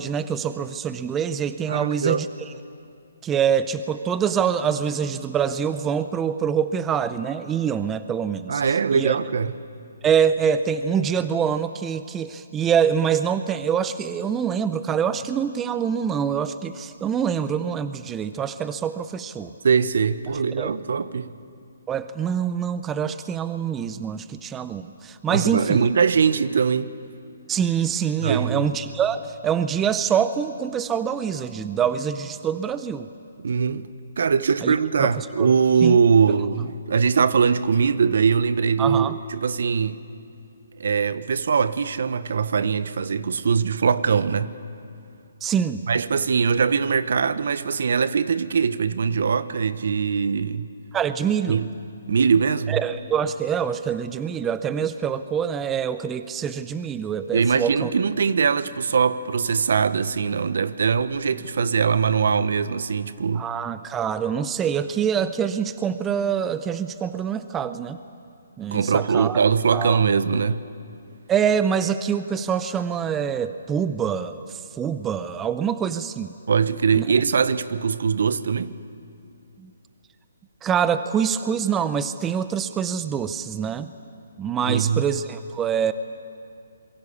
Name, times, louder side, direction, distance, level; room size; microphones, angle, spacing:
voice 1, 0.0-2.3 3.2-8.6 8.9-9.1 10.0-19.5 20.6-20.7 21.9-25.9 27.5-33.1 34.6-34.7 35.0-35.1 35.4-35.5 35.8-36.0 38.8-39.2 45.4-45.8 50.9-51.6 52.7-57.9 63.3-68.0 68.6-69.4 69.7-70.0 71.3-76.3 76.9-77.0 79.6-79.7 80.6-83.9 84.4-85.9, right 7 dB, 15° right, 0.6 m, -25 dB
voice 2, 1.7-2.3 8.5-9.6 19.6-21.3 25.3-26.9 28.2-28.7 33.4-33.9 34.2-40.0 40.8-44.5 45.9-50.7 51.5-51.7 52.1-52.8 57.3-63.5 68.7-70.6 76.5-78.7 84.6-85.0, right 6 dB, 65° right, 1.1 m, -21 dB
27.0 x 22.0 x 8.4 m
hypercardioid pair, 155°, 0 cm